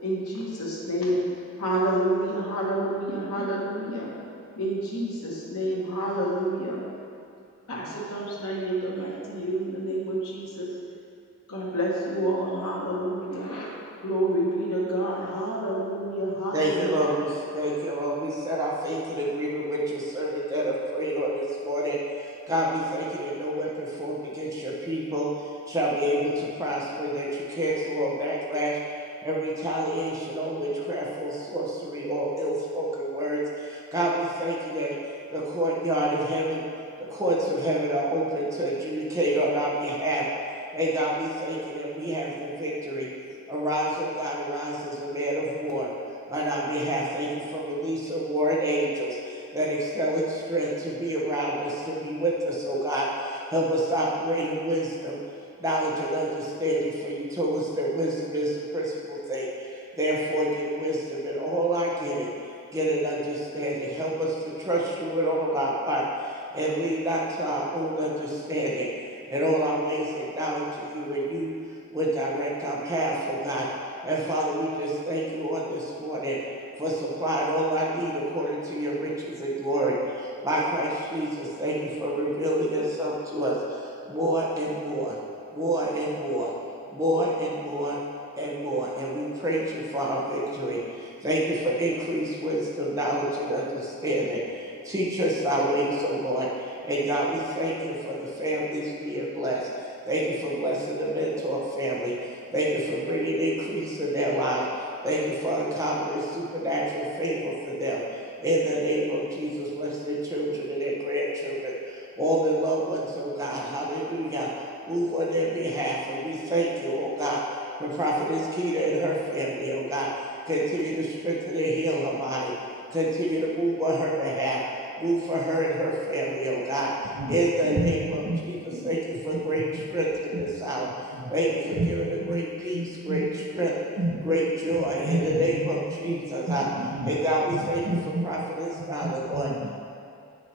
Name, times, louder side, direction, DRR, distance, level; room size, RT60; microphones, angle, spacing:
voice 1, 0.0-1.2 1.6-4.1 4.6-6.8 7.7-10.7 11.5-13.7 14.0-16.9, right 1 dB, 90° left, -5 dB, 1.9 m, -28 dB
voice 2, 16.5-28.8 29.2-35.0 35.3-36.6 37.0-40.3 40.7-43.1 43.5-45.9 46.3-55.2 55.6-62.3 62.7-68.9 69.3-71.5 71.9-73.7 74.0-76.4 76.8-85.2 85.5-86.5 86.9-88.0 88.4-114.5 114.9-122.5 122.9-124.6 125.0-130.9 131.3-133.3 133.5-133.7 134.2-136.6 137.0-137.8 138.2-139.5, right 1 dB, 15° right, -5 dB, 1.1 m, -28 dB
voice 3, 127.6-128.4 128.7-129.0 129.3-129.4 129.7-129.8 130.3-130.4 131.1-131.3 131.6-132.5 132.7-133.3 133.6-133.7 134.0-134.2 134.8-137.1 137.5-138.4 138.8-139.7, right 1 dB, 55° right, 5 dB, 0.6 m, -31 dB
9.0 x 6.4 x 4.5 m, 2.4 s
head